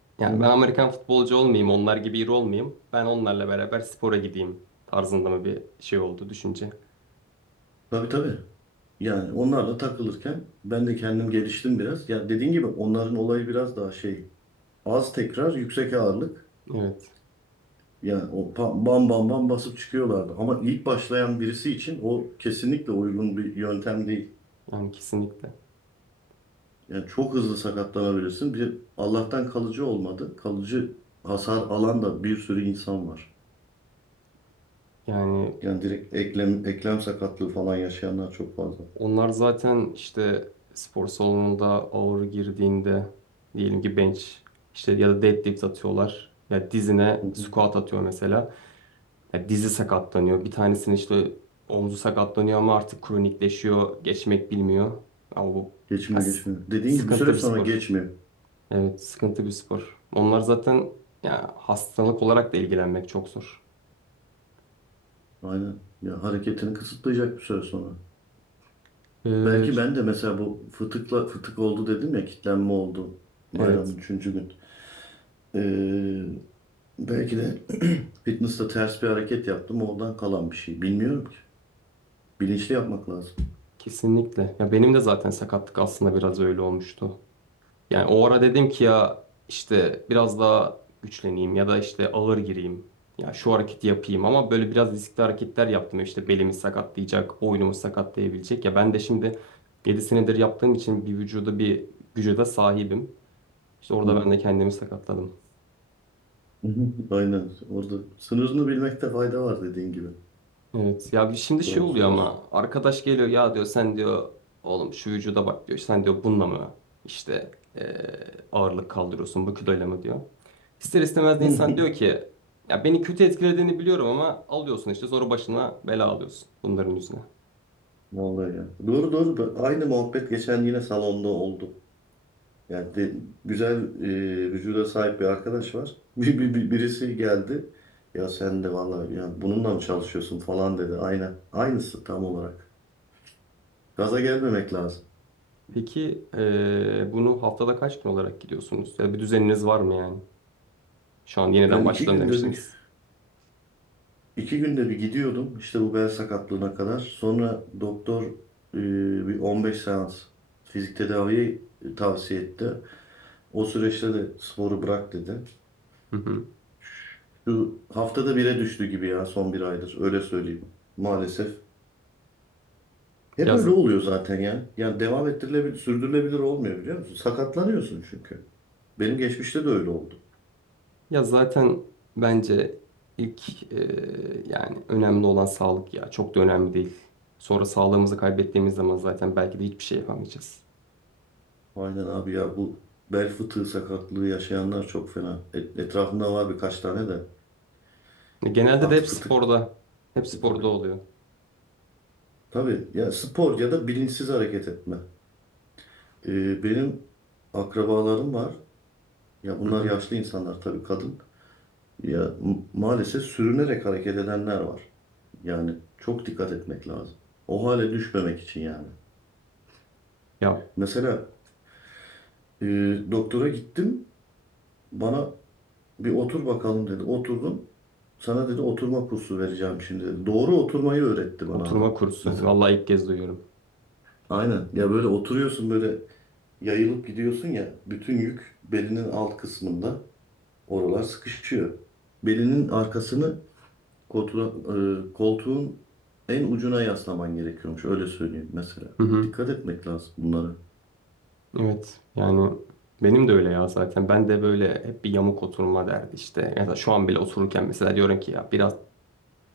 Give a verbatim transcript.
Yani ben Amerikan futbolcu olmayayım, onlar gibi iri olmayayım. Ben onlarla beraber spora gideyim tarzında mı bir şey oldu düşünce. Tabii tabii. Yani onlarla takılırken ben de kendim geliştim biraz. Ya dediğin gibi onların olayı biraz daha şey, az tekrar, yüksek ağırlık. Evet. Yani o pa- bam bam bam basıp çıkıyorlardı. Ama ilk başlayan birisi için o kesinlikle uygun bir yöntem değil. Yani kesinlikle. Yani çok hızlı sakatlanabilirsin. Bir Allah'tan kalıcı olmadı. Kalıcı hasar alan da bir sürü insan var. Yani Yani direkt eklem eklem sakatlığı falan yaşayanlar çok fazla. onlar zaten işte spor salonunda ağır girdiğinde diyelim ki bench işte ya da deadlift atıyorlar. Ya Hı dizine hı. squat atıyor mesela. Ya dizi sakatlanıyor. Bir tanesinin işte omzu sakatlanıyor ama artık kronikleşiyor. Geçmek bilmiyor. Ama bu ya Geçmiyor s- geçmiyor. Dediğin gibi bir sıkıntı süre bir sonra spor. geçmiyor. Evet, sıkıntı bir spor. Onlar zaten ya hastalık olarak da ilgilenmek çok zor. Aynen. Ya hareketini kısıtlayacak bir süre sonra. Ee, Belki ben de mesela bu fıtıkla fıtık oldu dedim ya, kitlenme oldu bayramın evet. üçüncü gün. Ee, Belki de fitness'ta ters bir hareket yaptım, oradan kalan bir şey. Bilmiyorum ki. Bilinçli yapmak lazım. Kesinlikle. Ya benim de zaten sakatlık aslında biraz öyle olmuştu. Yani o ara dedim ki ya işte biraz daha güçleneyim ya da işte ağır gireyim. Ya şu hareketi yapayım ama böyle biraz riskli hareketler yaptım. İşte belimi sakatlayacak, boynumu sakatlayabilecek. Ya ben de şimdi yedi senedir yaptığım için bir vücuda bir güce de sahibim. İşte Hı orada ben hı. de kendimi sakatladım. Aynen. Orada sınırını bilmekte fayda var dediğin gibi. Evet ya bir- şimdi şey Doğru oluyor söylüyorsun. ama arkadaş geliyor ya diyor sen diyor oğlum şu vücuda bak diyor sen diyor bununla mı işte eee, ağırlık kaldırıyorsun bu kiloyla mı diyor. İster istemez de insan diyor ki ya beni kötü etkilediğini biliyorum ama alıyorsun işte sonra başına bela alıyorsun bunların yüzüne. Vallahi ya. Doğru doğru. Aynı muhabbet geçen yine salonda oldu. Yani de, güzel e, vücuda sahip bir arkadaş var. Bir, bir, bir- birisi geldi. Ya sen de vallahi ya bununla mı çalışıyorsun falan dedi. Aynen. Aynısı tam olarak. Gaza gelmemek lazım. Peki eee, bunu haftada kaç gün olarak gidiyorsunuz? Ya bir düzeniniz var mı yani? Şu an yeniden Ben iki başladım günde bir demiştiniz. iki günde bir gidiyordum. İşte bu bel sakatlığına kadar. Sonra doktor e, bir on beş seans fizik tedaviyi tavsiye etti. O süreçte de sporu bırak dedi. Hı hı. Şu haftada bire düştü gibi ya, son bir aydır. Öyle söyleyeyim. Maalesef. Hep öyle Yaz, oluyor zaten ya. Yani devam ettirilebilir, sürdürülebilir olmuyor biliyor musun? Sakatlanıyorsun çünkü. Benim geçmişte de öyle oldu. Ya zaten bence ilk e, yani önemli olan sağlık ya. Çok da önemli değil. Sonra sağlığımızı kaybettiğimiz zaman zaten belki de hiçbir şey yapamayacağız. Aynen abi ya, bu bel fıtığı sakatlığı yaşayanlar çok fena. Et- etrafımda var birkaç tane de. E, Genelde de hep Artık fıtık sporda. Hep sporda fıtık. oluyor. Tabii ya, spor ya da bilinçsiz hareket etme. Ee, benim akrabalarım var. Ya Hı bunlar hı. yaşlı insanlar tabii, kadın. Ya m- maalesef sürünerek hareket edenler var. Yani çok dikkat etmek lazım. O hale düşmemek için yani. Ya Mesela e, doktora gittim. Bana bir otur bakalım dedi. Oturdum. Sana dedi oturma kursu vereceğim şimdi dedi. Doğru oturmayı öğretti bana oturma adam. kursu. Mesela Vallahi ilk kez duyuyorum. aynen ya, böyle oturuyorsun, böyle yayılıp gidiyorsun ya, bütün yük belinin alt kısmında, oralar sıkışıyor. Belinin arkasını koltuğa, e, koltuğun en ucuna yaslaman gerekiyormuş, öyle söyleyeyim mesela. Hı hı. Dikkat etmek lazım bunlara. Evet. Yani benim de öyle ya zaten. Ben de böyle hep bir yamuk oturma derdi işte. Ya da şu an bile otururken mesela diyorum ki ya biraz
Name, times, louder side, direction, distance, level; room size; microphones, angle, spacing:
voice 1, 0.2-4.5 4.9-6.7 16.7-16.9 24.7-25.3 35.1-35.5 39.0-40.4 40.8-43.1 43.5-44.4 44.8-46.2 46.5-47.2 47.5-48.4 49.3-51.3 51.7-55.0 55.4-55.6 57.1-57.7 58.7-60.8 61.2-63.6 69.2-69.7 73.6-73.8 83.9-87.1 87.9-89.1 89.5-90.7 91.1-92.8 93.2-99.3 99.8-101.8 102.2-103.0 103.9-104.8 105.1-105.3 110.7-114.3 114.6-116.7 117.1-117.5 117.7-118.2 118.5-120.2 120.9-122.1 122.7-126.3 126.6-127.2 145.7-150.2 151.3-152.5 166.1-166.4 173.5-173.7 181.1-181.8 182.2-182.7 183.2-186.9 187.4-190.4 198.4-199.6 200.2-201.0 209.8-209.9 220.4-220.6 231.7-233.4 249.0-249.3 251.5-252.5 253.0-258.7, right 3 dB, 90° right, 0.8 m, -22 dB
voice 2, 7.9-8.4 9.0-14.2 14.9-16.3 18.0-24.2 26.9-30.9 31.2-33.2 35.6-38.8 47.2-47.5 55.9-58.1 65.4-67.9 69.4-73.1 73.5-75.2 75.5-76.4 77.0-81.4 82.4-83.4 104.0-104.2 106.6-110.1 111.7-112.2 121.4-121.8 128.1-131.7 132.7-137.7 138.1-142.5 144.0-145.0 151.7-152.6 154.4-158.3 158.7-160.2 160.7-165.4 166.8-167.2 167.5-170.6 171.0-171.6 173.4-178.4 179.0-180.1 191.8-192.8 193.1-197.2 198.8-198.9 202.5-205.0 205.9-207.0 207.5-208.6 209.4-211.2 212.0-214.8 215.4-217.1 217.5-218.9 220.8-221.3 221.8-222.2 222.6-224.1 224.9-225.3 226.0-227.6 228.2-231.9 232.2-232.3 234.3-236.0 236.6-240.0 240.7-241.8 242.2-243.4 244.1-245.7 246.3-248.9 249.4-250.5, equal, 15° right, 1.1 m, -26 dB
7.1 x 3.3 x 5.2 m
head